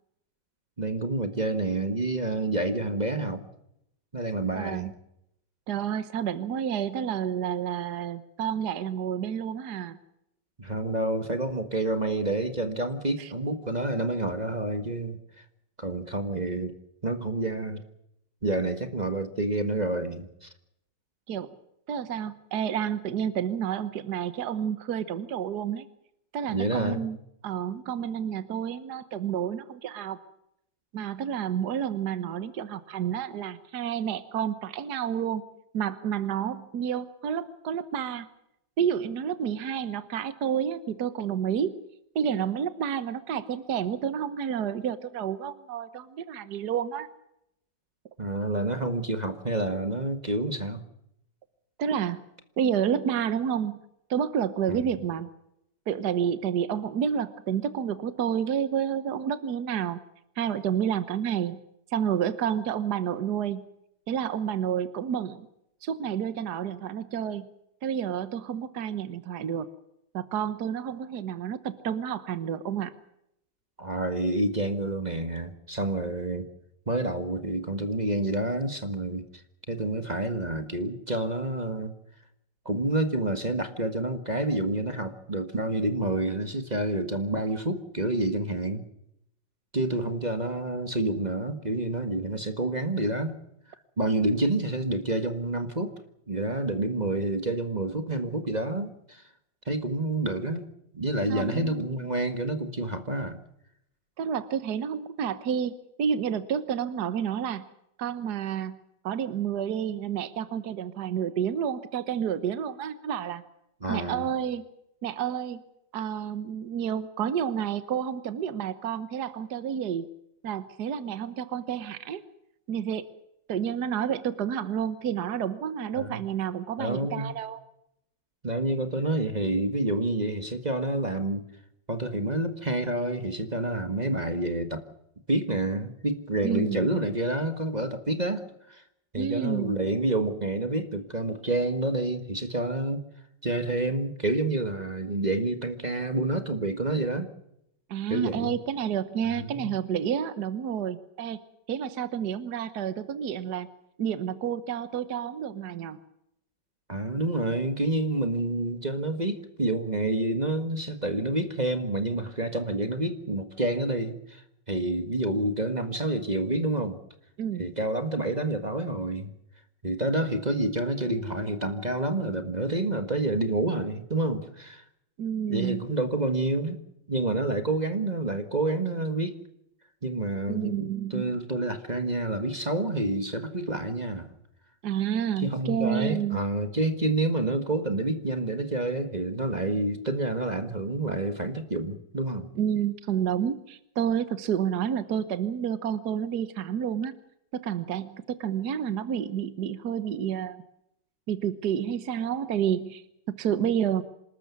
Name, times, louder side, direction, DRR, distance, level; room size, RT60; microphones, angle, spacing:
voice 1, 0.8-3.4 4.1-4.9 10.6-15.4 15.8-16.7 17.0-17.8 18.4-20.5 26.5-27.0 48.2-50.8 54.7-54.9 73.8-76.5 76.9-79.4 79.7-81.9 82.6-88.9 89.7-93.4 94.0-95.9 96.3-99.2 99.6-100.7 100.9-103.4 113.8-114.2 125.9-126.2 126.8-127.3 128.4-131.4 131.9-134.8 135.3-138.8 139.1-143.0 143.4-147.3 148.1-148.5 149.3-149.7 156.9-167.0 167.6-169.3 169.8-174.8 175.5-176.8 177.1-179.3 180.0-184.3 185.4-192.5, right 2 dB, 25° right, 8 dB, 1.6 m, -28 dB
voice 2, 4.5-4.9 5.7-10.0 13.2-13.3 21.3-21.5 21.9-25.9 26.3-27.2 27.4-30.2 30.9-35.4 35.7-38.3 38.8-41.7 42.1-47.1 51.8-52.2 52.6-53.8 54.1-55.3 55.9-60.0 60.4-61.6 61.9-63.6 64.1-65.5 65.8-67.5 67.8-69.7 70.1-72.9 101.3-102.1 104.2-105.7 106.0-107.6 108.0-108.8 109.0-113.4 113.9-114.6 115.0-115.6 115.9-120.0 120.4-122.2 122.7-123.1 123.5-127.6 136.4-136.9 139.1-139.8 147.9-151.4 151.7-153.7 154.0-156.0 167.4-167.7 175.2-175.8 180.5-181.3 184.8-186.4 192.5-197.2 197.5-200.6 201.3-203.0 203.3-204.0, right 8 dB, 65° right, 13 dB, 1.6 m, -30 dB
27.0 x 13.5 x 9.5 m, 0.79 s
omnidirectional pair, 2.0 m